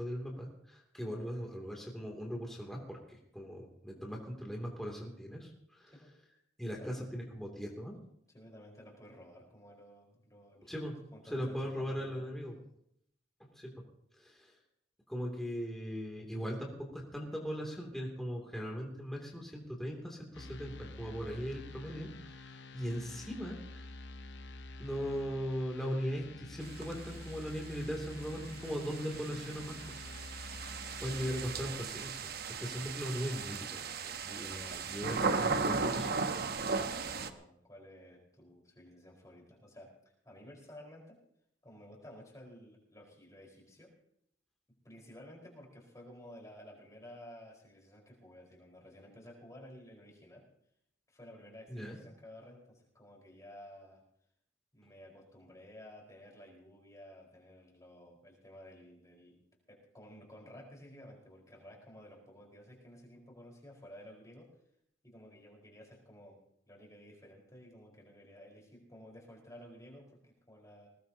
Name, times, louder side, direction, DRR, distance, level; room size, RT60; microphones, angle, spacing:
voice 1, 0.0-5.9 6.6-7.9 10.6-10.9 11.3-12.5 13.4-13.7 14.2-14.5 15.1-20.7 21.0-23.9 24.8-29.8 31.0-32.1 32.6-36.4 51.7-52.0, equal, ahead, -1 dB, 2.6 m, -39 dB
voice 2, 6.7-7.1 8.3-10.8 11.1-12.3 34.1-34.9 36.8-39.9 40.2-41.2 41.6-43.9 44.8-50.5 51.1-54.0 54.7-59.4 59.7-64.5 65.0-66.4 66.7-70.9, left 1 dB, 15° left, -2 dB, 4.5 m, -54 dB
sound 1, 20.3-31.7, left 2 dB, 60° left, 0.8 m, -48 dB
sound 2, 26.6-37.3, right 4 dB, 55° right, 1.0 m, -37 dB
21.0 x 18.5 x 2.8 m, 0.72 s
head